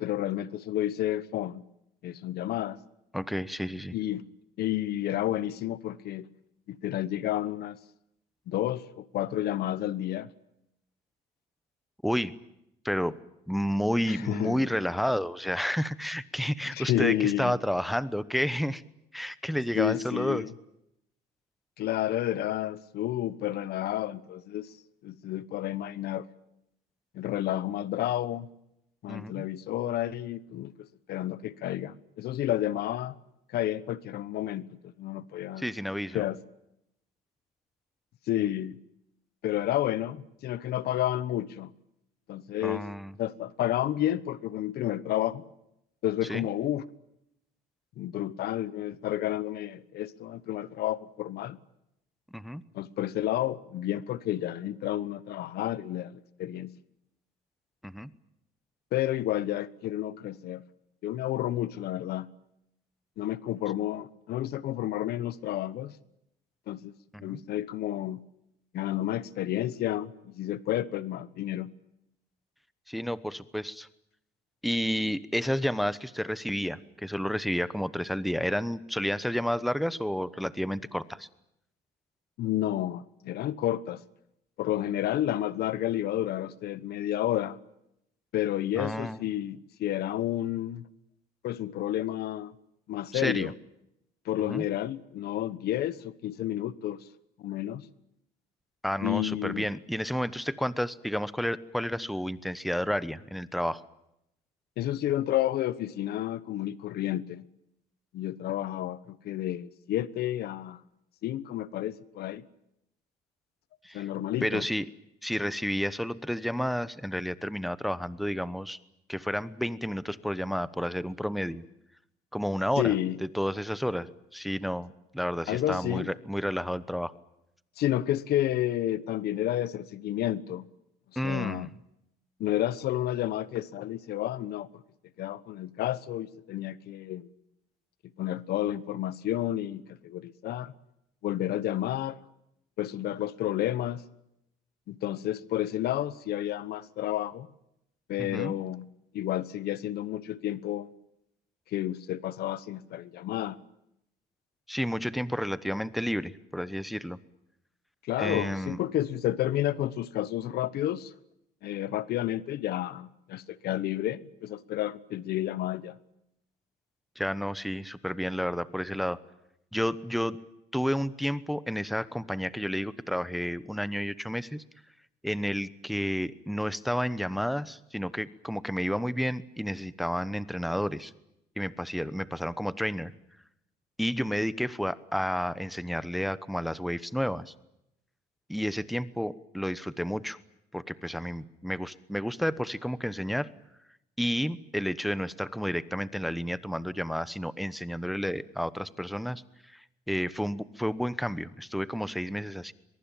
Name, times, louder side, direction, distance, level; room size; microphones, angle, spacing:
voice 1, 0.0-1.6 2.0-2.8 3.9-4.2 4.6-6.2 6.7-7.8 8.5-10.3 14.1-14.7 16.7-17.6 19.7-20.5 21.8-24.7 25.0-26.3 27.1-28.5 29.0-33.1 33.5-35.6 36.1-36.4 38.3-38.8 39.4-41.7 42.3-42.8 43.2-45.4 46.0-46.9 48.0-51.6 52.7-56.7 58.9-60.6 61.0-62.3 63.2-65.9 66.7-66.9 67.2-68.2 68.7-71.7 82.4-84.0 84.6-87.6 88.3-90.8 91.4-92.5 92.9-93.5 94.2-97.0 97.4-97.8 99.0-99.7 104.8-107.4 108.1-110.8 111.2-112.4 113.9-114.6 122.8-123.2 125.5-126.1 127.8-130.6 131.2-131.7 132.4-134.8 135.2-137.3 138.2-140.7 141.2-142.2 142.8-144.0 144.9-147.5 148.1-148.9 149.1-150.9 151.7-153.6 158.0-161.1 161.6-165.9, left 13 dB, 70° left, 1.2 m, -30 dB
voice 2, 3.1-4.0 12.0-12.3 12.8-13.1 13.5-18.8 19.1-20.5 29.1-29.5 35.6-36.2 42.6-43.1 46.3-46.4 52.3-52.6 57.8-58.1 67.1-67.4 72.9-73.9 74.6-81.3 88.8-89.2 93.1-93.5 94.5-94.6 98.8-103.8 113.8-114.1 114.4-114.8 115.2-118.8 119.1-121.6 122.3-122.9 123.3-127.1 131.2-131.7 148.2-148.5 154.7-157.2 158.2-158.8 167.2-169.2 169.7-170.4 170.7-174.6 175.2-181.1 181.6-183.1 184.0-187.5 188.5-190.4 190.7-193.5 194.2-199.4 199.7-199.8 200.1-202.7, equal, ahead, 1.0 m, -31 dB
23.0 x 22.5 x 9.1 m
cardioid pair, 110°, 17 cm